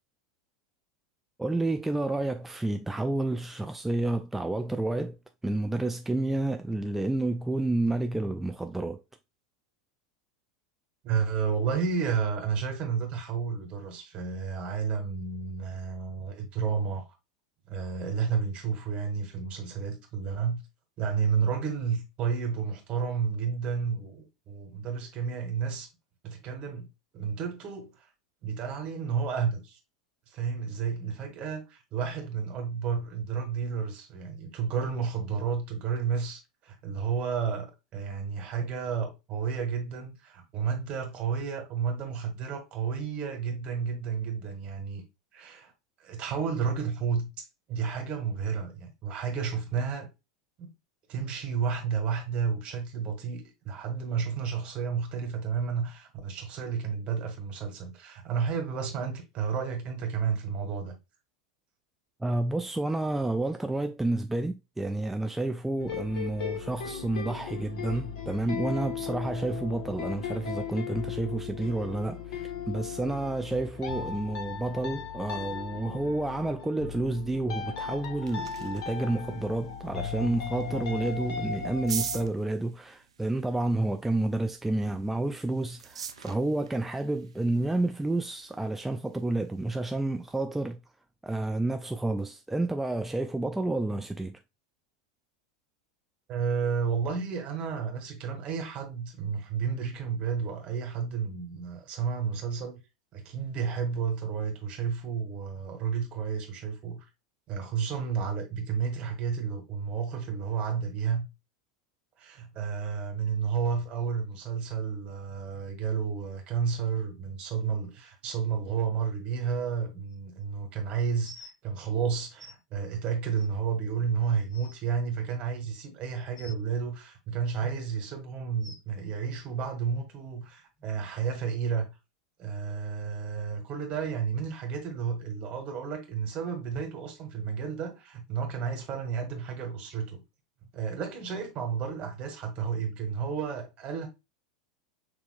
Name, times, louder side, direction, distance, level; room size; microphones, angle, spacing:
voice 1, 1.4-5.2 5.4-9.0 62.2-90.8 91.2-94.4, right 2 dB, 5° right, 0.3 m, -30 dB
voice 2, 11.0-17.1 17.7-20.6 21.0-25.9 26.2-26.9 27.1-28.1 28.4-29.8 30.3-45.0 45.3-45.7 46.0-50.1 50.6-50.7 51.1-61.0 96.3-102.8 103.1-107.1 107.5-111.3 112.2-131.9 132.4-140.2 140.7-144.1, right 6 dB, 40° right, 1.7 m, -31 dB
sound 1, 65.8-82.3, left 7 dB, 50° left, 1.4 m, -37 dB
sound 2, 77.8-90.4, right 7 dB, 75° right, 0.5 m, -44 dB
sound 3, 120.1-120.2 121.2-121.5 122.4-122.5 123.4-123.5 124.0-124.1 124.4-124.7 126.4-126.6 127.6-127.8 128.6-128.8 129.9-130.0 130.8-130.9 131.6-131.7, equal, 15° left, 2.2 m, -46 dB
6.6 x 2.8 x 2.4 m
figure-of-eight pair, 85°, 3 cm